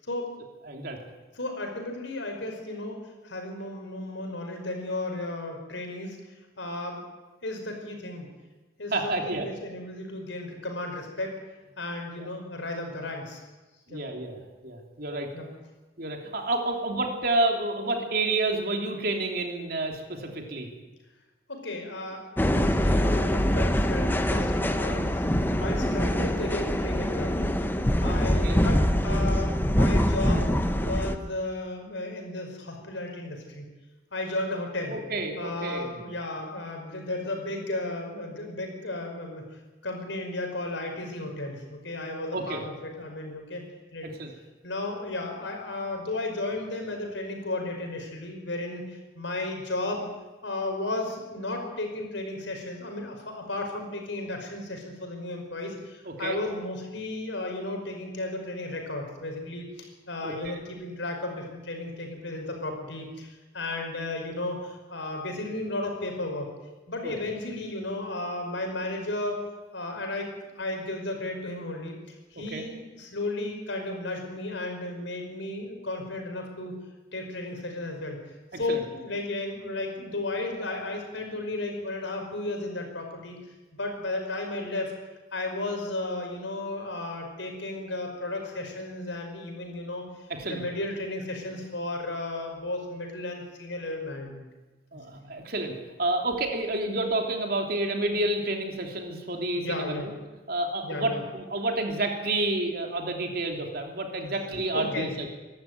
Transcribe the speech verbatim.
So Exactly. so ultimately, I guess, you know having more, more, more knowledge than your uh, trainees uh, is the key thing. Is something which Yes. enables you to gain command respect and, you Yeah. know rise up the ranks. Yep. Yeah, yeah, yeah. You're right. Yep. You're right. Uh, uh, uh, what uh, what areas were you training in uh, specifically? Okay. Uh, so like I said, first of all, while starting my career in cricket, I Okay. have uh, my job was uh, in this hospitality industry. I joined a hotel. Okay. Uh, Okay. yeah, uh, th- there's a big, uh, uh, th- big uh, um, company in India called I T C Hotels. Okay, I was a part of it. Okay. I mean, okay, in it. Excellent. Now, yeah, I, uh, though I joined them as a training coordinator initially, wherein my job uh, was not taking training sessions. I mean, af- apart from taking induction sessions for the new employees, I was Okay. mostly, uh, you know, taking care of the training records, basically, uh, you know, Okay. keeping track of different trainings taking place in the property, and uh, you know, uh, basically doing a lot of paperwork. But Okay. eventually, you know, uh, my manager, uh, and I, I give the credit to him only. He Okay. slowly kind of nudged me and made me confident enough to take training sessions as well. So, Excellent. like, like, like though I, I I spent only like one and a half, two years in that property, but by the time I left, I was, uh, you know, uh, taking uh, product sessions and even, you know, Excellent. remedial training sessions for uh, both middle and senior level management, Uh, basically. excellent. Uh, okay, uh, you're talking about the remedial training sessions for the Yeah, senior yeah, management. Uh, uh, yeah, what yeah. uh, what exactly uh, are the details of that? What exactly are they? Okay.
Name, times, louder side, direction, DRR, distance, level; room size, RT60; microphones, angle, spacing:
voice 1, 0.6-1.0 8.9-9.5 12.2-12.3 13.9-15.3 16.0-20.7 28.4-28.6 34.9-36.0 42.3-42.6 44.0-44.3 56.0-56.4 60.2-60.6 67.0-67.1 72.5-72.6 78.7-78.8 90.3-90.6 94.9-95.7 96.0-100.1 100.5-105.4, right 2 dB, 55° right, 2 dB, 3.1 m, -29 dB
voice 2, 1.4-6.2 6.6-7.0 7.4-8.3 8.8-11.4 11.8-13.4 13.9-14.0 15.3-15.5 21.5-22.2 22.5-25.3 25.6-27.6 28.0-33.7 34.1-35.0 35.4-39.4 39.8-43.6 43.9-44.2 44.6-50.1 50.4-66.5 66.9-69.5 69.7-72.0 72.3-76.7 77.1-78.2 78.5-83.4 83.7-84.9 85.3-90.1 90.5-94.5 95.2-95.3 99.6-100.1 100.8-101.2 104.7-105.1, left 2 dB, 85° left, 3 dB, 5.3 m, -34 dB
sound 1, 22.4-31.2, equal, 10° left, 1.0 m, -24 dB
23.0 x 12.5 x 9.5 m, 1.2 s
head